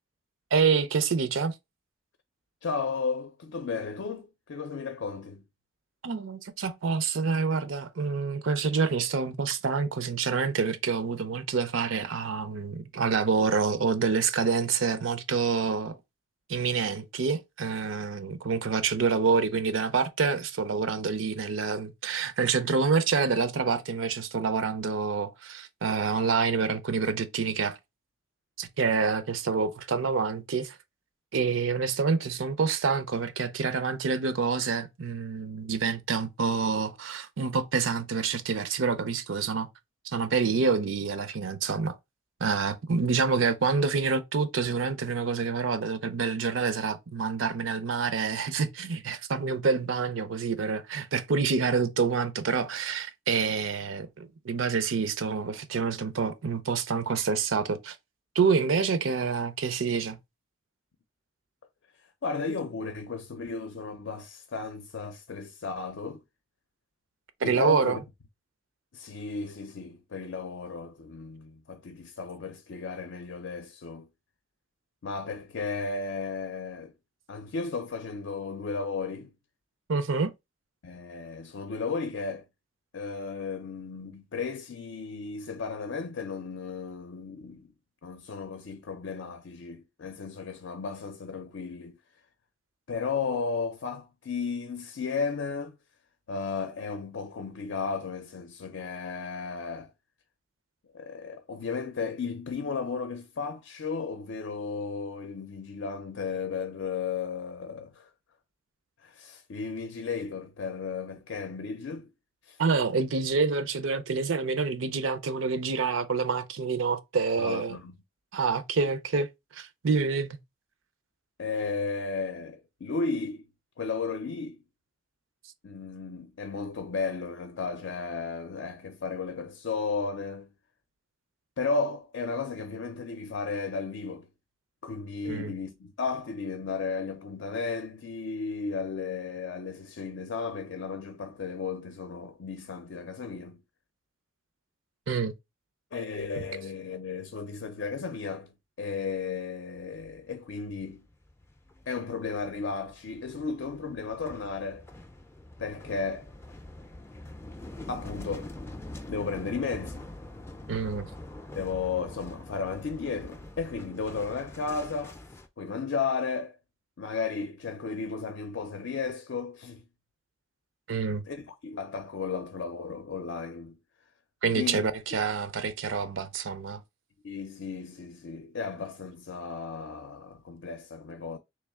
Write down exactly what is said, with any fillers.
Ehi, che si dice? Ciao, tutto bene? Tu che cosa mi racconti? Ah, tutto a posto, dai, guarda, mm, questi giorni sto un po' stanco, sinceramente, perché ho avuto molto da fare a- mm, al lavoro, ho delle scadenze molto imminenti, eh, comunque faccio due lavori, quindi da una parte sto lavorando lì nel, nel centro commerciale, dall'altra parte invece sto lavorando eh, online per alcuni progettini che, che che stavo portando avanti. E onestamente sono un po' stanco perché a tirare avanti le due cose mh, diventa un po', un po' pesante per certi versi, però capisco che sono, sono periodi e alla fine, insomma, eh, diciamo che quando finirò tutto, sicuramente la prima cosa che farò, dato che il bel giornale sarà mandarmene al mare e farmi un bel bagno così per, per purificare tutto quanto, però eh, di base sì, sto effettivamente un po', un po' stanco e stressato. Tu invece che, che si dice? Guarda, io pure in questo periodo sono abbastanza stressato, Per più il che altro per- lavoro? sì, sì, sì, per il lavoro. Mm, Infatti ti stavo per spiegare meglio adesso, ma perché anch'io sto facendo due lavori. Mhm. Eh, sono due lavori che ehm, presi separatamente non, non sono così problematici, nel senso che sono abbastanza tranquilli. Però fatti insieme eh, è un po' complicato, nel senso che eh, ovviamente il primo lavoro che faccio, ovvero il vigilante per eh, il invigilator per, per Cambridge. Ah, il vigilator c'è durante gli esami, non il vigilante, quello che gira con la macchina di No, notte. no. Ah, ok, ok. Dimmi, dimmi. Eh, lui, quel lavoro lì, mh, è molto bello in realtà, cioè hai a che fare con le persone. Però è una cosa che ovviamente devi fare dal vivo, quindi Mm. devi spostarti, devi andare agli appuntamenti, alle, alle sessioni d'esame, che la maggior parte delle volte sono distanti da casa mia. Mm. Ok. E sono distanti da casa mia e, e quindi è un problema arrivarci e soprattutto è un problema tornare perché appunto devo prendere i mezzi. Mm. Devo insomma fare avanti e indietro e quindi devo tornare a casa, poi mangiare, magari cerco di riposarmi un po' se riesco Mm. e poi attacco con l'altro lavoro online. Quindi c'è Quindi parecchia, parecchia roba, insomma. sì, sì, sì, sì, è abbastanza complessa come cosa.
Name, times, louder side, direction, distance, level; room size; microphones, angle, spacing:
voice 1, 0.5-1.5 6.0-16.0 16.5-27.8 28.6-30.8 31.3-39.7 40.0-42.0 42.4-58.0 58.3-60.2 67.4-68.0 79.9-80.3 112.6-117.8 118.3-120.4 135.2-135.5 145.1-145.3 160.7-161.1 170.9-171.2 174.4-176.8, right 5 dB, 90° right, 0.6 m, -27 dB
voice 2, 2.6-5.4 62.2-66.2 67.4-68.0 68.9-74.1 75.0-76.9 77.3-79.3 80.8-82.4 82.9-87.7 88.0-92.0 92.9-95.8 96.3-99.9 100.9-108.1 109.0-112.1 112.4-112.6 117.4-117.9 121.4-123.5 123.8-124.6 125.6-130.5 131.6-134.3 134.8-143.6 145.9-151.1 151.9-154.9 155.6-156.3 157.9-158.6 159.1-160.1 161.5-165.2 165.6-166.6 167.0-169.8 171.3-173.8 174.5-174.9 177.2-181.4, left 4 dB, 75° left, 0.5 m, -34 dB
sound 1, 149.8-150.2 150.5-165.5, left 1 dB, 15° left, 0.3 m, -44 dB
3.3 x 3.1 x 3.5 m
head